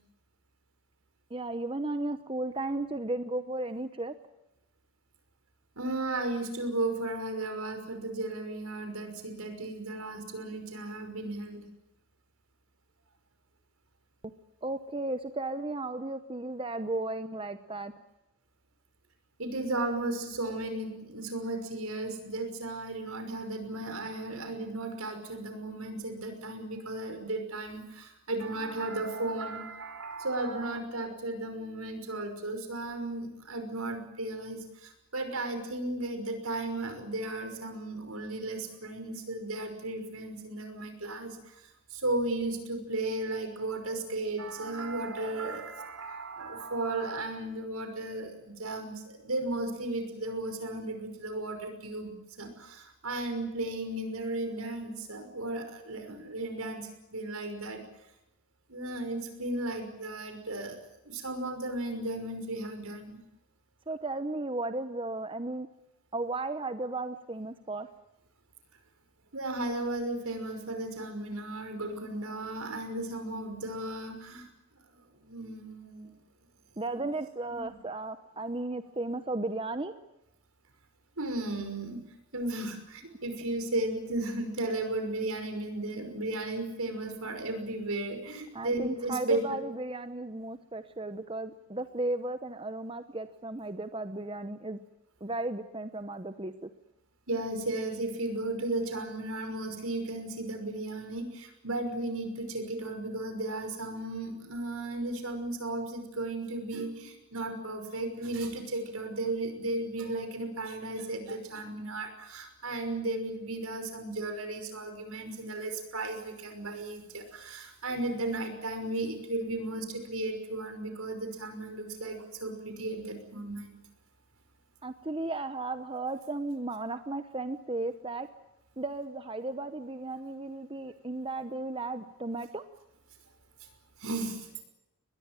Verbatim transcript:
Yeah, even on your school times, you didn't go for any trip. Ah, I used to go for Hyderabad for the Jalebi Hut. That's it. That is the last one which I have been held. Okay, so tell me, how do you feel that going like that? It is almost so many, so much years. That's uh, I did not have that. My I, I did not capture the moments at that time because at that time I do not have the phone, so I do not capture the moments also. So I'm I do not realize. But I think at the time uh, there are some only less friends. There are three friends in the, my class. So we used to play like water skates, uh, water fall and water jumps. They're mostly with the was surrounded with the water tubes. uh, and playing in the rain dance uh, or uh, rain dance. It's been like that. No, it's been like that. Uh, some of the enjoyments we have done. So tell me, what is uh, I mean, uh, why Hyderabad is famous for? The Hyderabad is famous for the Charminar, Golconda, and some of the mm, Doesn't it? Uh, s- uh, I mean, it's famous for biryani. Hmm. If you say tell about biryani, mean the biryani is famous for everywhere. I There think is a special. Hyderabadi biryani is more special because the flavors and aromas gets from Hyderabad biryani is very different from other places. Yes, yes. If you go to the Charminar, mostly you can see the biryani, but we need to check it out because there are some uh, in the shopping shops. It's going to be not perfect. We need to check it out. There, will- there will be like in a paradise at the Charminar, and there will be the some jewelries arguments in the less price we can buy it. And at the night time, we, it will be most creative one because the Charminar looks like so pretty at that moment. Actually, I have heard some one of my friends says that does Hyderabadi biryani will be in that they will add tomato.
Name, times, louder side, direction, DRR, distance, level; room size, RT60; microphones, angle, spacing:
voice 1, 1.3-4.1 14.2-14.3 14.6-17.9 63.9-65.7 66.1-67.9 76.8-79.9 88.5-94.8 95.2-96.5 124.8-128.3 128.8-132.6, right 2 dB, 25° right, 10 dB, 0.9 m, -35 dB
voice 2, 5.8-11.7 19.4-57.8 58.7-60.8 61.0-63.2 69.3-74.5 75.2-76.1 77.5-77.8 81.2-82.0 82.3-89.4 97.3-123.8 134.0-134.5, right 2 dB, 75° right, 7 dB, 5.7 m, -35 dB
22.5 x 21.0 x 9.0 m, 0.88 s
head